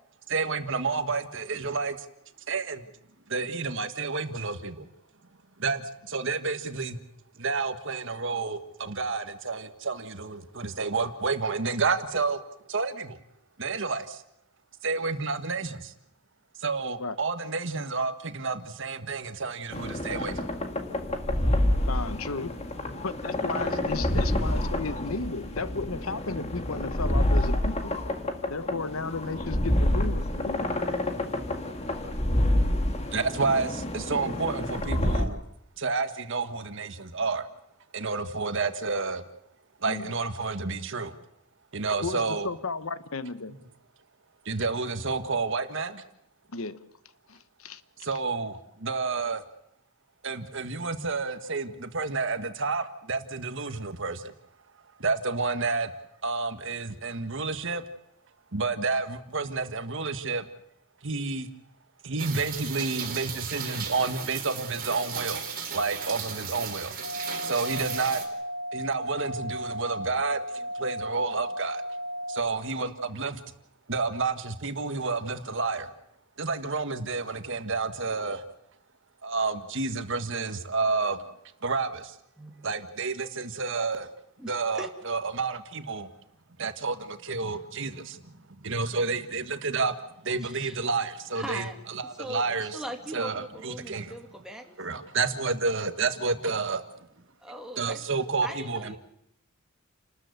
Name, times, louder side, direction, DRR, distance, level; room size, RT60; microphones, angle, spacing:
voice 1, 0.3-2.0 2.5-2.9 3.3-4.9 5.6-7.0 7.4-12.4 12.7-13.2 13.6-14.2 14.8-15.9 16.6-20.4 22.9-23.0 30.6-30.7 33.1-35.4 35.8-37.5 37.9-39.2 39.8-41.1 41.7-42.5 44.4-46.0 48.0-49.4 50.2-54.3 55.0-55.9 56.2-57.8 58.5-60.5 61.0-61.5 62.0-66.9 67.4-68.2 68.7-71.8 72.3-73.4 73.9-75.9 76.4-78.4 79.2-81.3 81.6-82.2 82.6-84.1 84.4-86.1 86.6-88.3 88.6-90.0 90.2-92.8 93.1-94.1 94.8-96.8 97.8-99.0, right 4 dB, 60° right, 9 dB, 1.6 m, -30 dB
sound 1, 19.7-35.3, left 1 dB, 30° left, 2.1 m, -28 dB
voice 2, 21.9-22.6 23.0-27.9 28.5-30.7 39.8-40.1 42.0-43.6 46.5-46.8 47.3-48.1, left 3 dB, 75° left, 13 dB, 1.1 m, -34 dB
Rain, 62.2-68.2, right 7 dB, 45° right, 4.3 m, -36 dB
sound 2, 67.0-72.4, equal, 90° left, 4.3 m, -35 dB
voice 3, 84.4-84.9 90.4-90.8 91.3-91.8 92.2-94.8 97.4-98.0 98.4-99.0, equal, 5° right, 2 dB, 2.5 m, -40 dB
29.5 x 13.5 x 8.1 m, 0.77 s
head